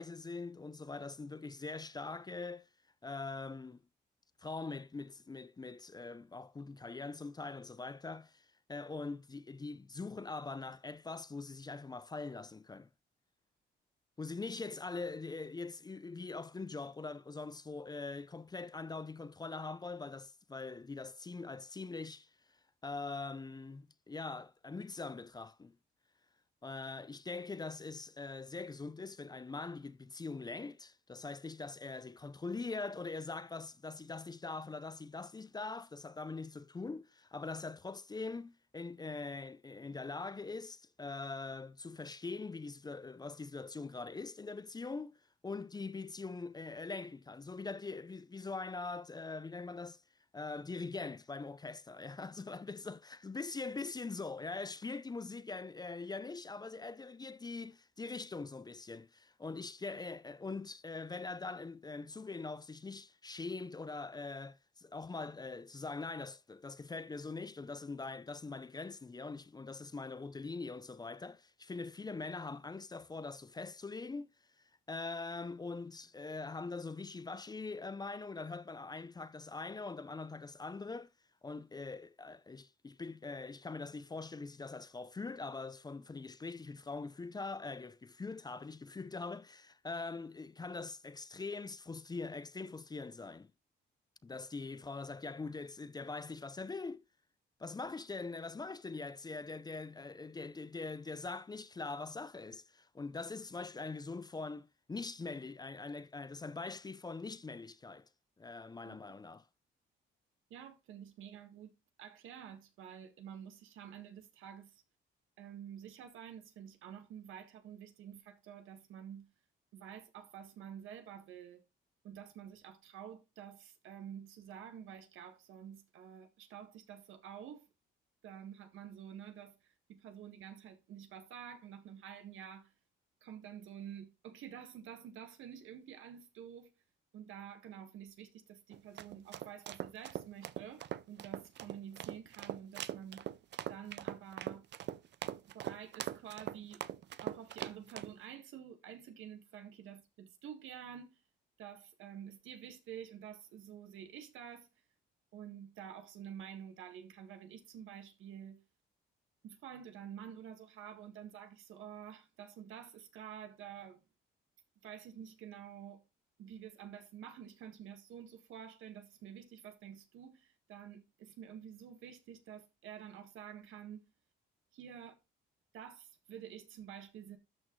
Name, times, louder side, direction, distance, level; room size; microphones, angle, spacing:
voice 1, 0.0-2.7 3.0-3.8 4.4-12.9 14.2-22.3 22.8-25.7 26.6-45.2 45.4-50.0 50.3-74.3 74.9-81.1 81.4-93.5 94.2-97.0 97.6-108.1 108.4-109.4, left 3 dB, 20° left, 0.5 m, -43 dB
voice 2, 110.5-114.8 115.4-119.3 119.7-121.6 122.0-127.7 128.2-132.7 133.2-136.7 137.1-143.3 143.7-144.7 145.5-146.8 147.2-151.2 151.6-154.7 155.3-158.6 159.4-164.0 164.8-166.0 166.4-174.1 174.7-175.1 175.7-177.4, right 9 dB, 85° right, 1.8 m, -49 dB
sound 1, 138.7-148.1, right 11 dB, 60° right, 0.6 m, -42 dB
12.5 x 6.2 x 3.1 m
cardioid pair, 90°, 20 cm